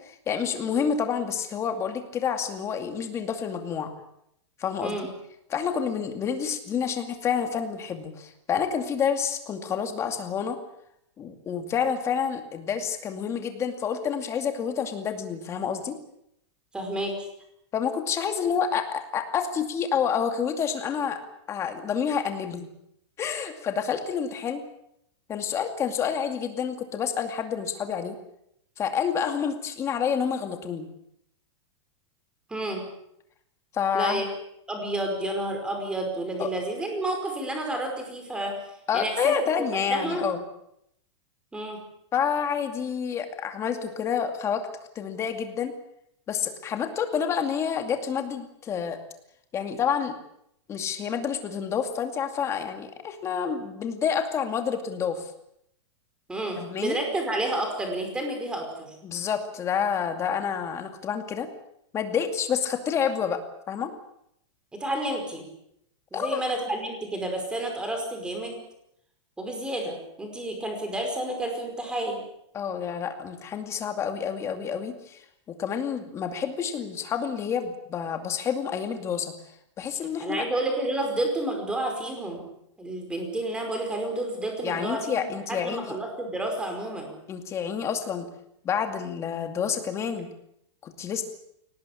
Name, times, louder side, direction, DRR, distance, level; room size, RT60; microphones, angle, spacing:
voice 1, 0.0-3.9 4.6-5.0 5.5-10.6 11.2-16.0 17.7-21.2 21.5-22.7 23.2-24.6 25.3-28.2 28.8-30.9 33.7-34.3 36.4-36.5 38.9-40.4 42.1-44.7 45.0-45.7 46.3-49.0 49.5-50.2 50.7-55.3 56.6-57.0 59.0-61.5 61.9-63.4 63.7-63.9 66.1-66.4 72.5-79.3 79.8-80.5 84.6-86.0 87.3-88.3 88.6-90.3 90.8-91.2, left 7 dB, 20° left, 6 dB, 2.4 m, -28 dB
voice 2, 16.7-17.3 32.5-32.8 33.9-34.3 34.7-38.6 38.9-40.3 41.5-41.8 56.3-59.0 64.7-65.4 66.1-68.6 69.4-72.2 80.2-82.4 82.8-87.1, right 1 dB, 5° right, 3 dB, 5.0 m, -30 dB
23.5 x 18.5 x 8.5 m, 0.77 s
supercardioid pair, 165°, 15 cm